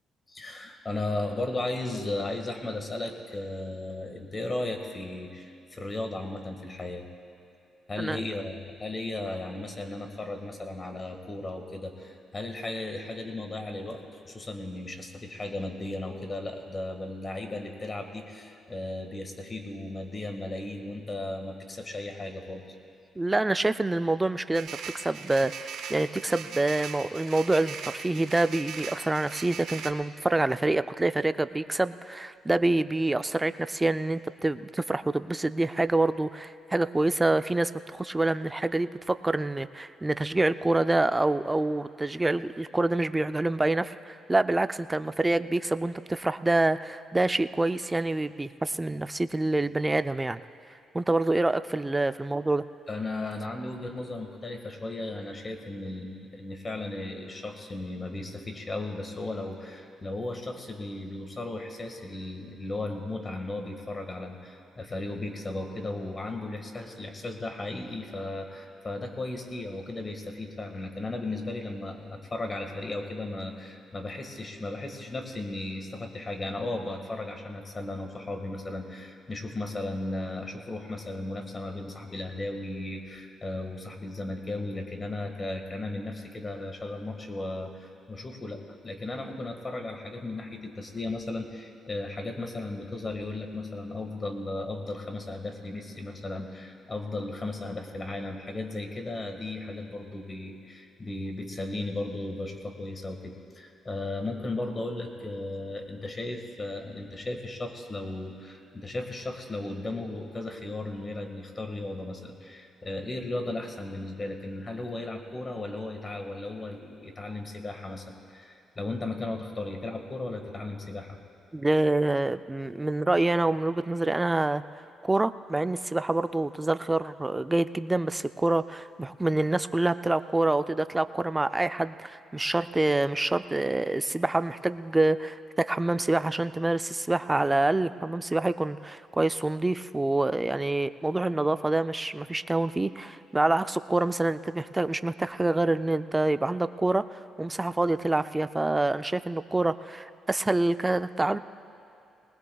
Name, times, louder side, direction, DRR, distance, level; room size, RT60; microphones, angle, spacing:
voice 1, 0.3-7.1 7.9-22.7 52.9-121.2, left 2 dB, 30° left, 4 dB, 1.7 m, -35 dB
voice 2, 23.2-24.7 24.9-50.4 50.9-52.6 121.5-124.6 125.0-151.4, right 2 dB, 15° right, 12 dB, 0.4 m, -26 dB
sound 1, 24.5-29.9, right 7 dB, 75° right, 0.7 m, -40 dB
20.0 x 19.5 x 2.3 m, 2.7 s
cardioid pair, 90°, 0 cm